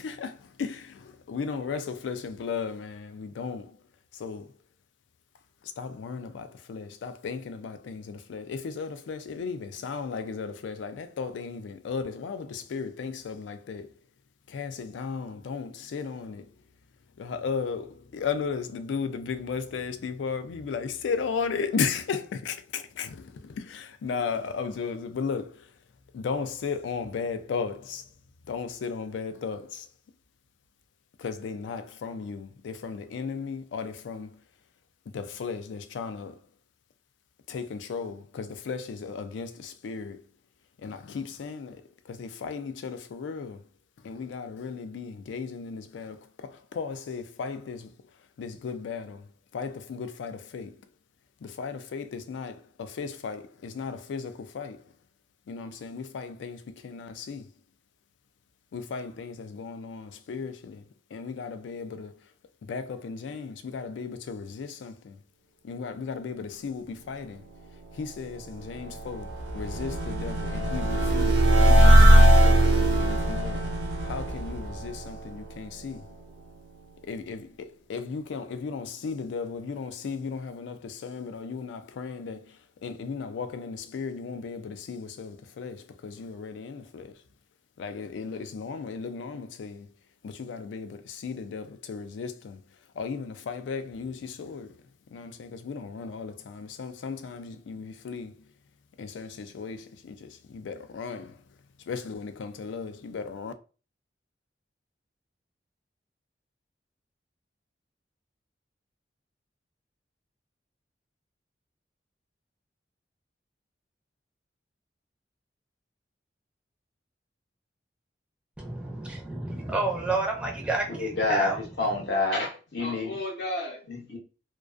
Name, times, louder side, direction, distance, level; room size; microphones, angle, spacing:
voice 1, 0.0-3.8 4.1-4.5 5.8-13.9 14.5-16.5 17.2-25.7 26.1-28.0 28.5-29.9 31.2-34.4 35.1-36.4 37.5-40.2 40.8-43.6 44.0-47.9 48.4-49.3 49.5-50.8 51.4-54.8 55.5-57.5 58.7-60.8 61.1-62.1 62.6-65.2 65.6-67.5 67.9-73.7 74.0-76.0 77.0-82.6 82.8-87.1 87.8-89.9 90.2-92.6 93.0-94.7 95.1-98.4 99.0-101.4 101.9-103.5, left 5 dB, 85° left, 0.3 m, -35 dB
sound 1, 68.5-75.7, equal, 80° right, 0.5 m, -20 dB
voice 2, 118.6-121.6, right 2 dB, 5° right, 0.4 m, -30 dB
voice 3, 121.0-121.5 121.8-124.2, left 2 dB, 65° left, 0.7 m, -28 dB
2.3 x 2.2 x 2.4 m
head